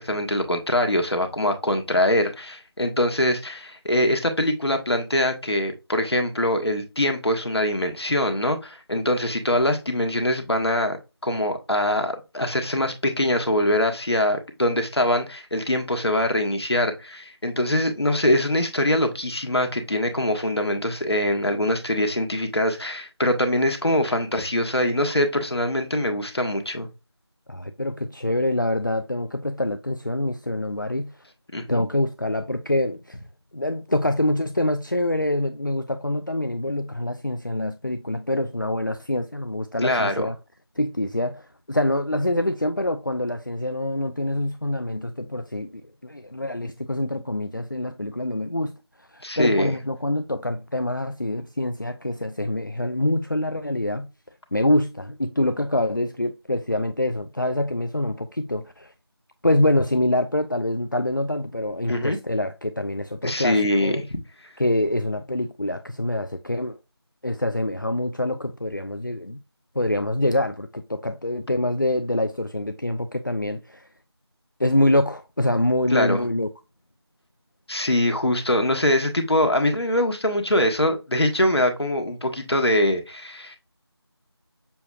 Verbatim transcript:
exactamente lo contrario, se va como a contraer. Entonces, eh, esta película plantea que, por ejemplo, el tiempo es una dimensión, ¿no? Entonces, si todas las dimensiones van a como a hacerse más pequeñas o volver hacia donde estaban, el tiempo se va a reiniciar. Entonces, no sé, es una historia loquísima que tiene como fundamentos en algunas teorías científicas, pero también es como fantasiosa y no sé, personalmente me gusta mucho. Ay, pero qué chévere, la verdad, tengo que prestarle atención, mister Nobody. Tengo Ujú. que buscarla porque eh, tocaste muchos temas chéveres. Me, me gusta cuando también involucran la ciencia en las películas, pero es una buena ciencia, no me gusta la ciencia Claro, ficticia. O sea, no la ciencia ficción, pero cuando la ciencia no, no tiene sus fundamentos de por sí eh, realísticos, entre comillas, en las películas no me gusta. Pero, por sí, ejemplo, cuando tocan temas así de ciencia que se asemejan mucho a la realidad, me gusta. Y tú lo que acabas de describir, precisamente eso, ¿sabes a qué me sonó un poquito? Pues bueno, similar, pero tal vez, tal vez no tanto, pero ujú, Interstellar, que también es otro clásico, sí, que es una película que se me hace que eh, se asemeja mucho a lo que podríamos, lleg- podríamos llegar, porque toca te- temas de, de la distorsión de tiempo que también es muy loco, o sea, muy, muy, muy claro. loco. Sí, justo, no sé, ese tipo, a mí también me gusta mucho eso, de hecho me da como un poquito de,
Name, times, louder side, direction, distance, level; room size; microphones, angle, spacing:
voice 1, 0.0-11.0 11.2-26.9 31.5-31.8 39.8-40.3 49.2-49.7 61.9-62.2 63.2-64.0 75.9-76.3 77.7-83.6, left 1 dB, 70° left, 1.3 m, -23 dB
voice 2, 27.5-31.1 31.7-33.2 33.5-40.4 40.8-48.8 49.1-54.1 54.5-58.9 59.4-63.6 63.8-64.0 64.6-66.8 67.2-69.4 69.8-73.9 74.6-76.5, left 1 dB, 50° left, 0.4 m, -25 dB
6.9 x 2.9 x 2.4 m
figure-of-eight pair, 180°, 14 cm